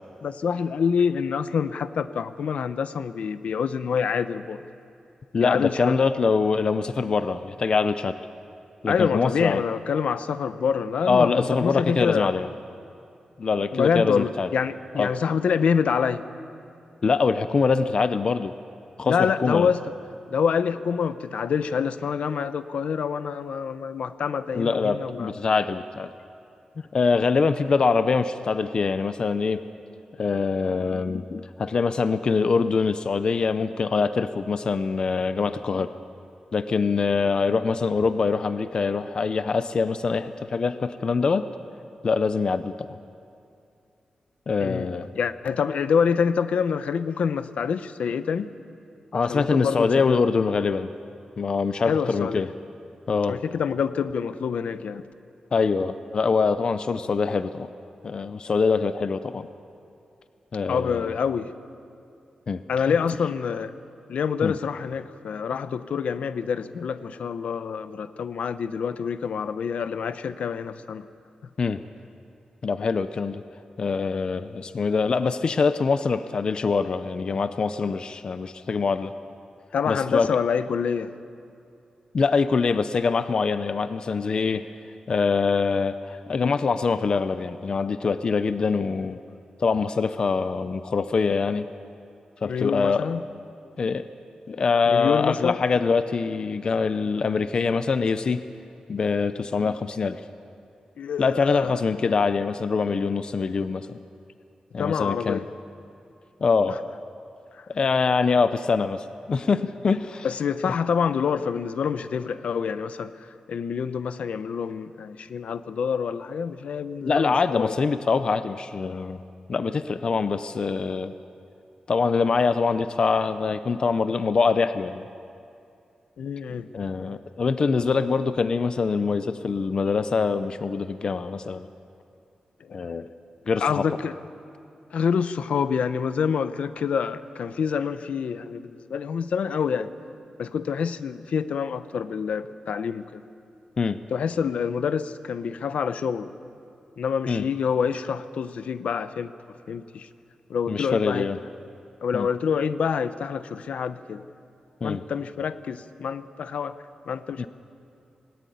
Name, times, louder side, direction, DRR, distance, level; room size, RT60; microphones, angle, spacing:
voice 1, 0.2-4.6 5.4-6.0 8.9-12.4 13.7-16.2 19.0-19.8 20.3-25.3 44.6-44.9 45.2-48.5 49.3-50.2 51.9-52.5 53.3-55.0 60.7-61.5 62.7-63.7 64.1-71.0 79.7-81.1 86.4-86.5 92.4-93.2 94.9-95.6 101.0-101.7 104.8-105.5 107.5-107.7 110.2-117.8 126.2-126.7 132.6-132.8 133.6-134.1 134.9-139.9 140.4-143.2 144.1-146.3 147.0-149.3 149.7-150.1 150.5-151.3 152.0-154.2 154.8-156.7 157.1-157.5, left 6 dB, 80° left, 12 dB, 0.8 m, -26 dB
voice 2, 5.3-8.2 8.8-9.6 11.1-12.5 13.4-14.5 14.9-15.1 17.0-18.5 19.0-19.7 24.5-26.1 26.9-29.6 30.2-35.9 36.5-41.4 42.0-43.0 44.5-45.1 49.1-50.9 51.4-52.5 53.1-53.4 55.5-57.7 58.0-59.5 60.5-61.1 62.5-62.6 64.4-64.5 71.6-71.8 72.6-73.4 73.8-79.1 79.9-80.3 82.1-84.6 85.1-89.2 89.6-91.7 92.4-93.0 93.8-94.0 94.5-98.4 98.9-100.2 101.2-104.0 104.7-105.4 106.4-106.8 107.7-110.3 110.7-110.8 117.1-119.2 119.5-121.1 121.9-125.1 126.7-131.7 132.7-133.0 133.5-133.8 143.8-144.0 147.3-147.4 150.7-151.4 152.1-152.3 154.8-155.0 157.4-157.5, left 5 dB, 40° left, 11 dB, 0.6 m, -24 dB
18.5 x 18.5 x 9.3 m, 2.6 s
wide cardioid pair, 175°, 2 cm